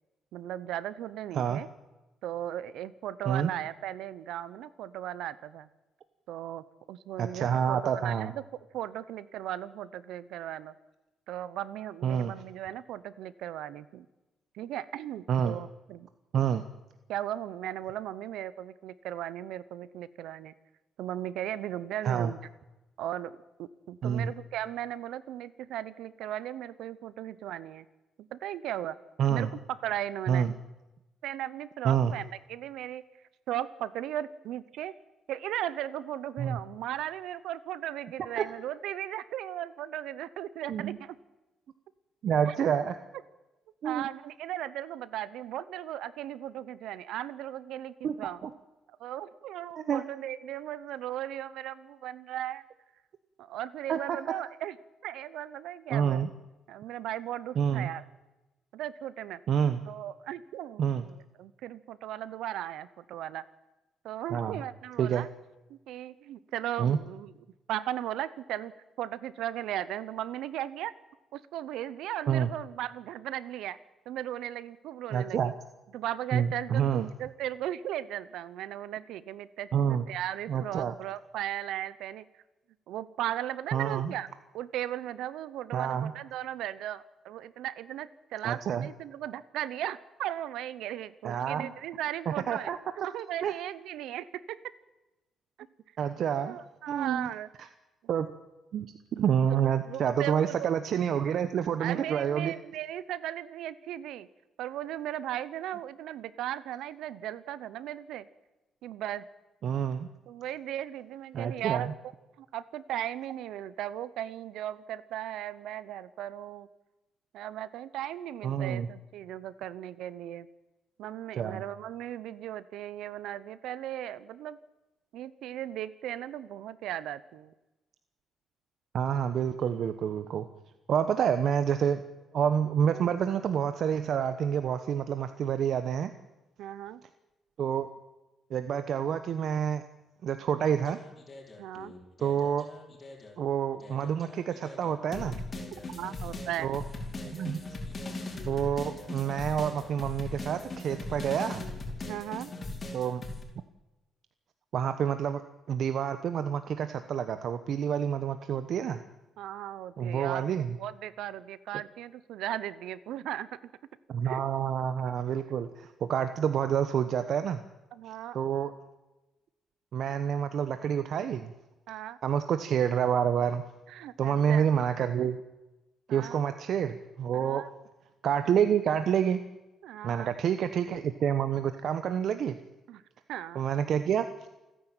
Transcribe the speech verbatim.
मतलब ज्यादा छोटे नहीं थे। हाँ। तो एक फोटो हम्म। वाला आया, पहले गांव में ना फोटो वाला आता था। तो उसको अच्छा, जैसे हाँ फोटो आता था, बनाना है हाँ। तो फो, फोटो क्लिक करवा लो, फोटो क्लिक करवा लो। तो मम्मी मेरी हम्म। मम्मी जो है ना फोटो क्लिक करवा रही थी। ठीक है। हम्म। तो फिर हम्म। क्या हुआ, मम्मी मैंने बोला मम्मी मेरे को भी क्लिक करवानी है, मेरे को भी क्लिक करवानी है। तो मम्मी कह रही अभी रुक जा, अभी रुक हाँ। जा। और तो मेरे हम्म। को क्या, मैंने बोला तुमने इतनी सारी क्लिक करवा लिया, मेरे को भी फोटो खिंचवानी है। तो पता है क्या हुआ, मेरे को हम्म। पकड़ा इन्होंने। हम्म। मैंने अपनी फ्रॉक हम्म। पहन रखी थी, मेरी फ्रॉक पकड़ी और खींच के फिर इधर आ, तेरे को फोटो खिंचवा, मारा भी मेरे को और फोटो भी खिंचवाई। मैं रोती भी जा रही हूँ और फोटो खिंचवाती जा रही हम्म। हूँ। अच्छा। हाँ क्योंकि इधर आ, तेरे को बताती हूँ, बहुत तेरे को अकेली फोटो खिंचवानी, आ मैं तेरे को अकेली खिंचवाऊँ। वो वो फोटो देख रही हूँ, मैं उसमें रो रही हूँ, मेरा मुंह बन रहा है। और फिर एक बार बताओ, एक बार पता है क्या हम्म। हुआ, मेरा भाई बहुत दुष्ट था हम्म। यार, पता है छोटे में। हम्म। तो हम्म। फिर फोटो वाला दोबारा आया, फोटो वाला। तो हाँ, मैंने ठीक है। बोला कि चलो, हम्म। म, पापा ने बोला कि चल फोटो खिंचवा के ले आते हैं। तो मम्मी ने क्या किया, उसको भेज दिया और मेरे हम्म। को वापस घर पे रख लिया। तो मैं रोने लगी, खूब रोने अच्छा। लगी। तो पापा कह रहे चल हम्म। चल तू भी हम्म। चल, तेरे को भी ले चलता हूँ। मैंने बोला ठीक है। मैं इतने अच्छे से तैयार हुई, हम्म। फ्रॉक अच्छा। व्रॉक पायल आयल पहनी। वो पागल ने पता है मेरे को हम्म। क्या, वो टेबल में था, वो फोटो वाला हाँ। बोला दोनों बैठ जाओ। और वो इतना इतना चालाक अच्छा। था ना, इसने मेरे को धक्का दिया और वो वहीं गिर गई खुद की। तो हाँ। इतनी सारी फोटो है, अब मेरी एक भी नहीं है। अच्छा। हाँ। तो तो हम्म, अच्छा, तो रोते तुम्हारी शकल अच्छी नहीं होगी ना, इसलिए फोटो नहीं अरे मेरी खिंचवाई होगी। मे, मेरी शक्ल इतनी अच्छी थी, पर वो जो मेरा भाई था ना, वो इतना बेकार था ना, इतना जलता था ना मेरे से कि बस। हम्म। तो वही देख रही थी, मैं कह रही यार अच्छा। अब तो अब तो टाइम ही नहीं मिलता, वो कहीं जॉब करता है, मैं घर पर हूँ। यार मैं कहीं टाइम नहीं मिलता है ये हम्म। सब चीजों का करने के लिए। मम्मी अच्छा। घर में मम्मी भी बिजी होती है, ये बनाती है पहले, मतलब ये चीजें देखते हैं ना तो बहुत याद आती है। हाँ हाँ, बिल्कुल बिल्कुल बिल्कुल। और पता है, मैं जैसे, और मैं हमारे पास में तो बहुत सारी शरारती के, बहुत सी मतलब मस्ती भरी यादें हैं। हाँ हाँ तो एक बार क्या हुआ कि मैं जब छोटा ही था, हाँ तो वो मधुमक्खी का छत्ता होता है ना, हाँ होता है। तो तो मैं और अपनी मम्मी के साथ खेत पर गया। हाँ हाँ तो वहां पे मतलब दीवार पे मधुमक्खी का छत्ता लगा था, वो पीली वाली मधुमक्खी होती है ना, हाँ हाँ होती है वो यार, वाली। वो बहुत बेकार होती है, काटती है तो सुझा देती है पूरा। हाँ हाँ, बिल्कुल। वो काटती तो बहुत ज्यादा सूज जाता है ना। हाँ तो मैंने मतलब लकड़ी उठाई, हाँ। अब मैं उसको छेड़ रहा बार बार। तो मम्मी अच्छा। मेरी मना कर रही कि उसको हाँ मत छेड़, वो हाँ काट लेगी काट लेगी। मैंने हाँ कहा ठीक है ठीक है, इतने मम्मी कुछ काम करने लगी। तो हाँ मैंने क्या किया,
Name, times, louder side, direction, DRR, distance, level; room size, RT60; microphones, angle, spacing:
voice 1, 0.3-1.7 2.2-5.7 6.3-8.4 8.7-10.7 11.3-14.1 14.5-16.1 17.1-20.5 21.0-22.5 23.0-23.3 23.6-27.9 28.2-29.0 29.3-30.5 31.2-33.0 33.5-34.9 35.3-41.1 42.5-42.6 43.8-48.4 49.0-52.6 53.4-54.8 55.0-56.2 56.7-58.0 58.7-59.4 59.8-63.4 64.0-65.3 65.7-67.3 67.7-68.7 69.0-70.9 71.3-73.8 74.1-75.5 75.9-82.2 82.9-84.3 84.5-92.7 93.0-94.6 96.4-97.5 99.5-100.7 101.8-104.3 104.6-108.3 108.8-109.2 110.3-111.9 112.4-116.7 117.3-120.5 121.0-124.6 125.1-127.5 132.9-133.1 136.6-137.0 141.6-141.9 145.9-146.7 152.1-152.5 159.4-163.5 164.2-164.4 167.9-168.4 171.9-172.2 173.9-174.7 176.1-176.4 177.3-177.7 179.8-180.3 182.9-183.0 183.3-183.7, right 12 dB, 85° right, 17 dB, 0.9 m, -37 dB
voice 2, 7.2-8.3 12.0-12.3 15.3-15.6 16.3-16.6 22.0-22.3 24.0-24.3 29.2-29.5 30.3-30.5 31.8-32.1 36.4-36.6 38.4-38.5 40.7-41.0 42.2-42.9 43.8-44.0 48.0-48.1 48.4-48.5 49.9-50.0 53.9-54.2 55.9-56.3 57.6-57.9 59.5-59.9 60.8-61.0 64.3-64.6 65.0-65.3 66.8-67.0 72.3-72.5 75.1-75.5 76.3-77.0 79.7-80.0 80.5-80.9 83.7-84.1 85.7-86.1 88.4-88.9 91.2-91.7 92.3-92.8 93.4-93.5 96.0-96.6 96.9-97.3 98.1-98.3 98.7-102.5 109.6-110.1 111.3-111.9 118.4-118.9 121.4-121.6 128.9-130.4 130.9-132.0 132.3-136.1 137.6-137.9 138.5-139.8 140.2-141.0 142.2-142.7 143.4-145.4 146.6-146.8 147.3-147.6 148.5-151.7 152.9-153.2 154.7-155.4 155.7-159.0 160.0-160.8 164.1-167.6 168.1-168.7 169.9-171.5 172.2-173.6 174.2-175.4 176.1-177.6 178.2-179.4 180.0-182.6 183.5-184.3, right 8 dB, 65° right, 10 dB, 1.1 m, -28 dB
sound 1, 140.8-143.3 143.8-153.4, left 2 dB, 35° left, 5.2 m, -40 dB
sound 2, 145.3-152.2, right 2 dB, 20° right, 8.0 m, -55 dB
28.0 x 10.5 x 9.0 m, 1.0 s
cardioid pair, 90°, 0 cm